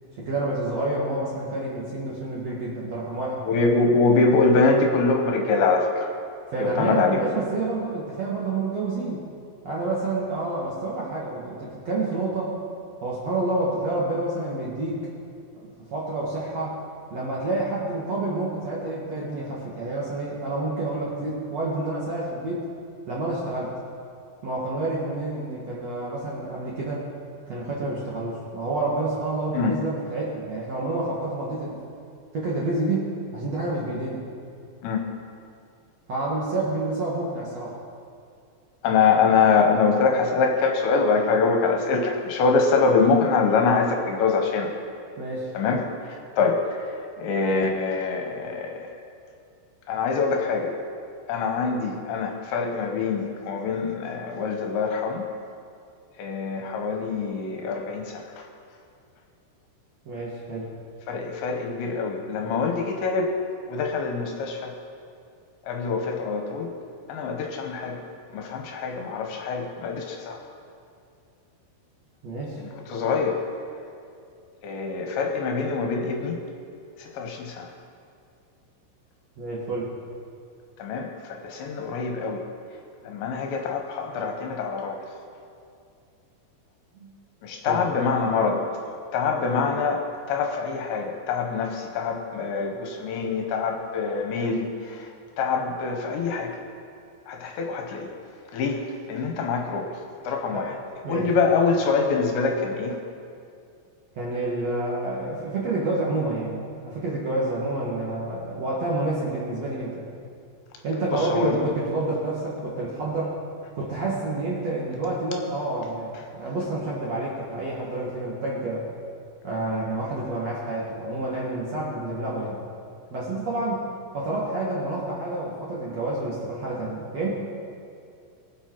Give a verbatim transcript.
عشان كده انا بقيت صغير وهو مثلا فرق من سن وسن كبير جدا، ده رقم واحد. ويبقوا وبيبقوا البنات دي كلهم رجاله على فكره، يعتمد فتمام عليهم. ماشي، بس هي برضه انت فاهم برضه هم متجوزين. انا مثلا اه بس اقول لك حاجه برضه، انت بتتكلم في نقطه. هو سبحان الله هو تلاقي ربنا مثلا بيديك في فتره وصحه، لما تلاقي حد مقابل ممكن ساعتها ايه تلاقي الدنيا خفت. يعني مثلا ايه، انا ممكن اقول لك زيت والدي ان انا ساعد في البيت لما انا اشتغلت. ما هو كان وارد منين ان كان مثلا قبل كده كان اخواتي ما بيشتغلوش. ما هو ربنا سبحانه الله بيدي امم. رزقك في ساعتها. يعني احنا عمرنا ما فكرنا في قضيه فكره الرزق دي، عشان دي حاجه مش بايدينا. امم. فانا مش شايف ان ده سبب مقنع الصراحه. انا انا انا قلت لك هسالك كام سؤال وبعد كده اجاوبك على اسئلتك، مش هو ده السبب المقنع اللي انا عايزك تتجوز عشانه. ماشي. تمام. طيب. إيه... انا عايز اقول لك حاجه. انا عندي انا فرق ما بيني وما بين آه، والدي الله يرحمه آه، حوالي أربعين سنه. ماشي حلو. فرق فرق كبير قوي. لما والدي جه تعب ودخل المستشفى قبل وفاته على طول، انا ما قدرتش اعمل حاجه، ما فهمش حاجه، ما اعرفش حاجه، ما قدرتش اساعده. ماشي. كنت صغير. آه، فرق ما بيني وما بين ابني ستة وعشرين سنه. زي الفل. تمام. فده سن قريب قوي. لما انا هاجي اتعب هقدر اعتمد على راجل. مش تعب صح. بمعنى مرض، تعب بمعنى تعب في اي حاجه، تعب نفسي، تعب آه، جسماني، تعب آه، مالي، تعب في اي حاجه هتحتاجه هتلاقيه. ليه؟ لان انت معاك راجل. ده رقم واحد. قول لي ماشي. بقى اول سؤال بالنسبه لك كان ايه؟ يعني ال- فكره الجواز عموما، يعني فكره الجواز عموما آه، وقتها مناسب بالنسبه لي امتى؟ انت بص كراجل هو لما كنت بتوظف نفسك كنت بتحضر، كنت حاسس ان انت ان الوقت ده اه يعني بص انا مش هكدب عليك، اي حد راجل فينا محتاج آه واحده تبقى معاه في حياته عموما، يعني من ساعه ما بنبلغه يعني. بس انت طبعا فترات حاجه، المراهقه حاجه، وفتره الجواز والاستقرار حاجه ثانيه، فاهم؟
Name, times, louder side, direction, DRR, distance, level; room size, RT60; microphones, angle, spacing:
voice 1, 0.2-3.4 6.5-9.2 9.6-12.6 13.0-15.0 15.6-16.8 17.1-22.7 23.1-23.7 24.4-27.0 27.5-31.8 32.3-34.2 36.1-37.8 45.2-45.5 60.1-60.7 72.2-72.6 79.4-79.9 86.9-87.1 87.7-87.8 100.5-100.6 101.0-101.3 104.2-110.0 110.8-113.3 113.7-118.8 119.4-122.6 123.1-123.9 124.1-127.3, right 2 dB, 55° right, -6 dB, 1.9 m, -28 dB
voice 2, 3.5-6.1 6.6-7.2 29.5-29.7 34.8-35.0 38.8-44.7 45.5-45.8 46.4-48.9 49.9-50.7 51.3-55.3 56.2-58.5 61.1-63.4 63.7-64.7 65.7-66.7 67.1-68.0 68.3-70.4 72.6-73.4 74.6-76.4 77.0-77.7 80.8-82.4 83.0-85.0 87.4-88.6 89.1-95.1 95.4-96.5 97.3-98.1 98.5-98.8 99.1-99.9 100.2-100.7 101.1-102.9 111.1-111.6, left 4 dB, 75° left, 2 dB, 3.1 m, -24 dB
22.5 x 7.9 x 4.6 m, 2.4 s
omnidirectional pair, 5.6 m